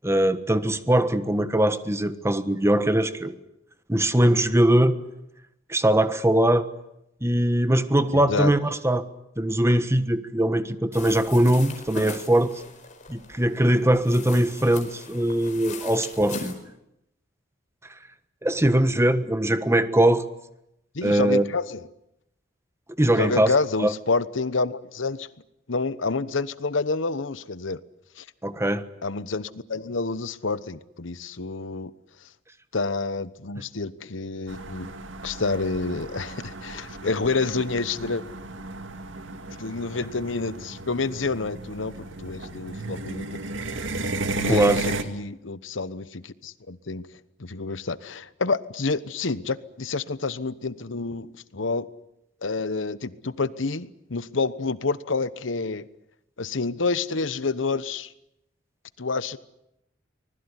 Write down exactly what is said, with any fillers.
Uh, tanto o Sporting, como acabaste de dizer, por causa do Gyökeres, que é um excelente jogador, que está lá que falar, e, mas por outro lado Exato. também lá está. Temos o Benfica, que é uma equipa também já com o nome, que também é forte, e que acredito que vai fazer também frente uh, ao Sporting. É assim, vamos ver, vamos ver como é que corre. E uh, joga em casa. E joga, joga em casa. casa. Claro. O Sporting há muitos anos que não, há muitos anos que não ganha na Luz, quer dizer. Ok. Há muitos anos que não ganha na Luz o Sporting, por isso tá, vamos ter que, que estar a roer as unhas durante noventa minutos, pelo menos eu, não é? Tu não, porque tu és do Sporting. Claro. E o pessoal do Benfica Sporting fica a gostar. Sim, já que disseste que não estás muito dentro do futebol, uh, tipo, tu para ti, no Futebol Clube do Porto, qual é que é, assim, dois, três jogadores que tu achas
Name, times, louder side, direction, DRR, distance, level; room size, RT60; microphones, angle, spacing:
voice 1, 0.0-3.3 3.9-5.0 5.7-6.7 7.2-9.0 9.4-12.6 13.1-16.5 18.4-20.3 21.0-21.4 23.0-23.9 28.4-28.8 44.5-44.8, right 1 dB, 15° right, 11 dB, 1.3 m, -21 dB
voice 2, 8.1-8.5 20.9-21.8 23.2-25.3 25.7-27.8 28.2-28.3 29.0-31.9 32.7-34.9 35.2-38.2 39.5-43.4 44.4-47.1 47.4-51.9 52.4-55.9 56.4-58.1 59.0-59.4, left 3 dB, 85° left, 16 dB, 1.1 m, -28 dB
sound 1, 10.9-16.5, left 4 dB, 40° left, 4.7 m, -40 dB
sound 2, 34.5-45.0, right 2 dB, 90° right, 2.1 m, -34 dB
25.5 x 20.0 x 9.9 m, 0.84 s
head